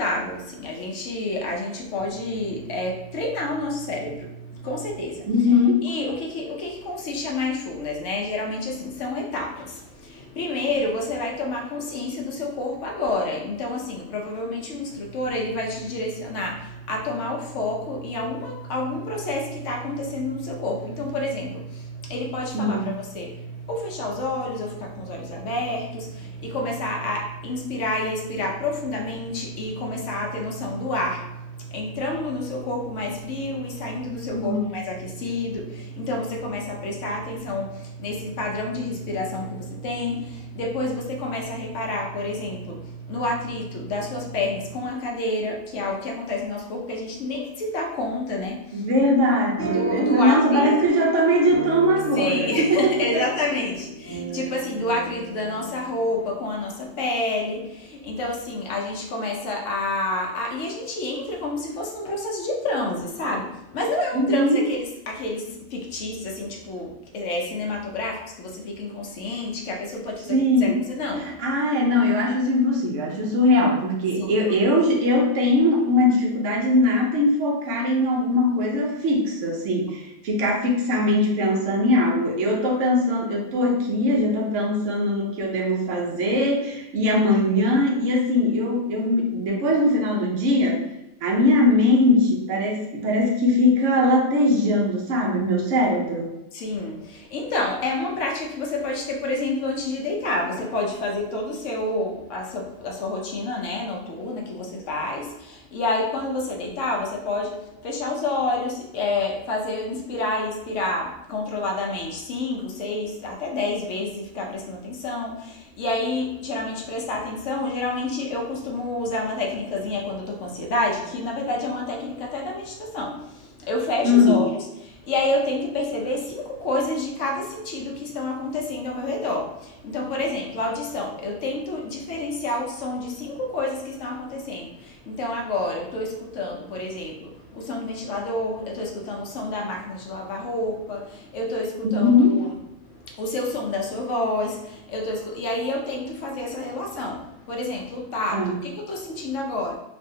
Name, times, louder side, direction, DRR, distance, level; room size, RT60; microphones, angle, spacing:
voice 1, 0.0-5.3 5.8-48.9 49.7-50.7 52.1-71.4 74.2-74.3 96.5-142.5 142.9-149.7, left 2 dB, 70° left, 0 dB, 0.9 m, -29 dB
voice 2, 5.3-5.8 22.5-22.9 34.3-34.7 48.7-53.2 64.1-64.6 70.3-70.8 71.2-90.8 91.2-96.3 124.0-124.4 141.8-142.3 148.3-148.6, left 1 dB, 65° right, -1 dB, 1.0 m, -21 dB
sound 1, 49.6-56.5, right 3 dB, 15° left, 0.5 m, -33 dB
3.3 x 2.3 x 2.7 m, 0.88 s
omnidirectional pair, 1.4 m